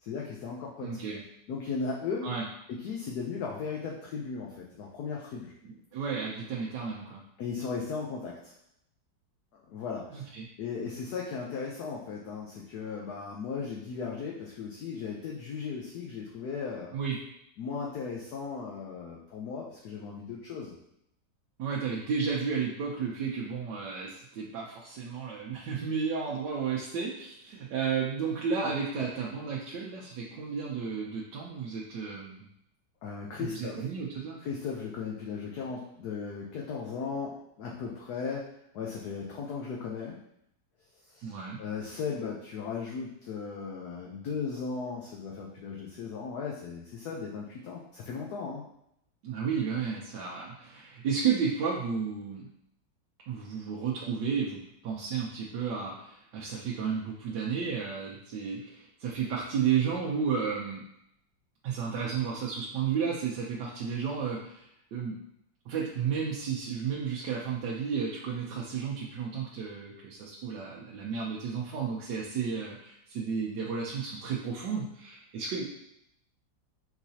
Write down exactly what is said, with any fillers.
C'est-à-dire qu'ils étaient encore potes. OK. Donc il y en a eux Ouais. et qui c'est devenu leur véritable tribu, en fait, leur première tribu. Ouais, ad vitam aeternam, quoi. Et ils sont restés en contact. Voilà. OK. Et et c'est ça qui est intéressant, en fait, hein, c'est que, bah, moi, j'ai divergé parce que aussi j'avais peut-être jugé aussi que j'ai trouvé, heu, Oui. moins intéressant, heu, pour moi parce que j'avais envie d'autre chose. Ouais, tu avais déjà vu à l'époque le fait que bon, heu, c'était pas forcément le le meilleur endroit où rester. Heu, donc là, avec ta ta bande actuelle, là, ça fait combien de de temps que vous êtes, hem, Heu, que vous êtes Christophe. unis au total? Christophe, je le connais depuis l'âge de quarante de quatorze ans à peu près. Ouais, ça fait trente ans que je le connais. Ouais. Heu, Seb, tu rajoutes, heu, deux ans, ça doit faire depuis l'âge de seize ans. Ouais, c'est c'est ça, des vingt-huit ans. Ça fait longtemps, hein. Ah oui, ouais, ouais, ça est-ce que des fois vous vous vous retrouvez et vous pensez un petit peu à à ça fait quand même beaucoup d'années, heu, c'est ça fait partie des gens où, hem, c'est intéressant de voir ça sous ce point de vue-là, c'est ça fait partie des gens, heu, hem, en fait, même si si même jusqu'à la fin de ta vie, heu, tu connaîtras ces gens depuis plus longtemps que te que ça se trouve la la mère de tes enfants, donc c'est assez, heu, c'est des des relations qui sont très profondes. Est-ce que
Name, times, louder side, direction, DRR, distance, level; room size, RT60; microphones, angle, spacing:
voice 1, 0.0-1.0 1.5-2.4 2.7-5.5 7.4-8.5 9.7-10.3 10.6-16.9 17.6-20.7 28.6-29.1 33.0-33.8 34.4-40.2 41.1-41.3 41.6-48.6, left 5 dB, 70° left, -2 dB, 1.1 m, -37 dB
voice 2, 0.8-1.2 2.2-2.4 5.6-7.2 10.1-10.5 16.9-17.2 21.6-32.5 33.4-34.4 41.2-41.6 49.2-52.5 53.3-60.8 61.6-65.2 65.7-75.6, right 6 dB, 75° right, -3 dB, 1.2 m, -32 dB
4.7 x 4.0 x 2.7 m, 0.77 s
omnidirectional pair, 2.0 m